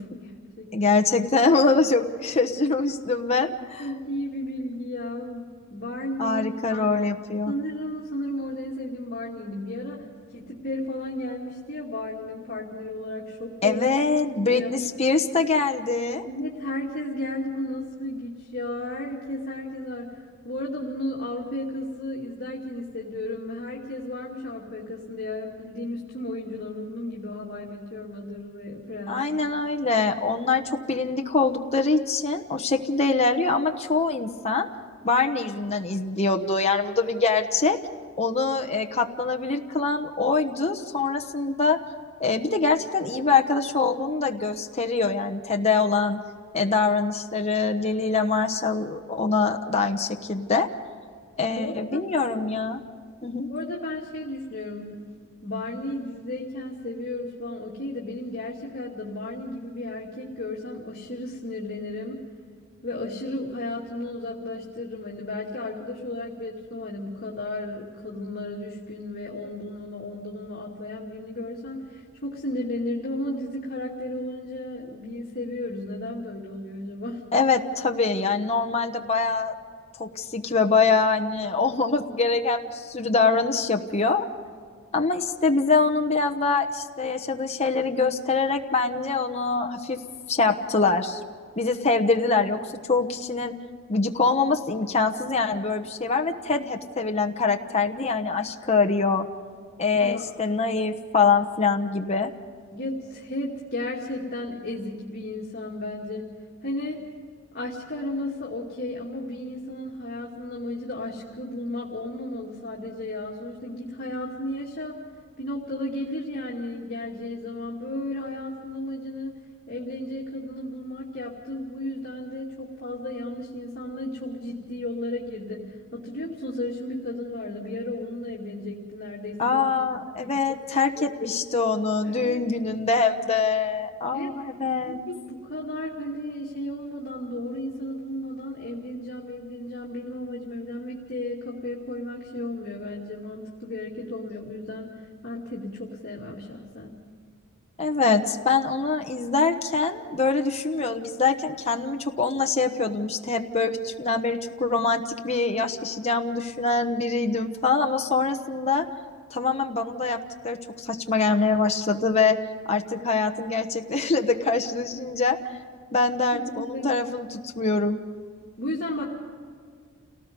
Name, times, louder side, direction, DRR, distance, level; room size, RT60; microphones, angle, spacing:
voice 1, 0.0-1.0 3.8-6.4 6.7-6.9 7.5-13.8 14.3-14.7 16.3-20.1 20.4-29.3 51.5-52.0 53.5-55.0 55.4-62.2 62.8-77.2 99.9-100.3 102.7-106.3 106.6-107.0 107.5-115.0 115.4-119.3 119.7-129.6 130.2-130.4 131.0-131.1 132.0-132.4 134.1-134.3 134.8-147.0 166.3-166.9 168.6-169.0, left 1 dB, 50° left, -4 dB, 2.6 m, -34 dB
voice 2, 0.7-3.8 6.2-7.5 13.6-16.2 29.1-34.7 35.0-37.8 38.2-41.8 42.2-46.2 46.5-50.7 51.4-52.8 53.2-53.5 77.3-79.5 80.0-84.3 84.9-90.0 90.3-91.2 91.6-92.6 92.9-93.5 93.9-99.3 99.8-102.3 129.4-135.0 147.8-158.9 159.3-162.4 162.7-165.4 165.9-168.0, left 4 dB, 30° left, 4 dB, 1.1 m, -24 dB
29.0 x 18.5 x 5.3 m, 2.1 s
head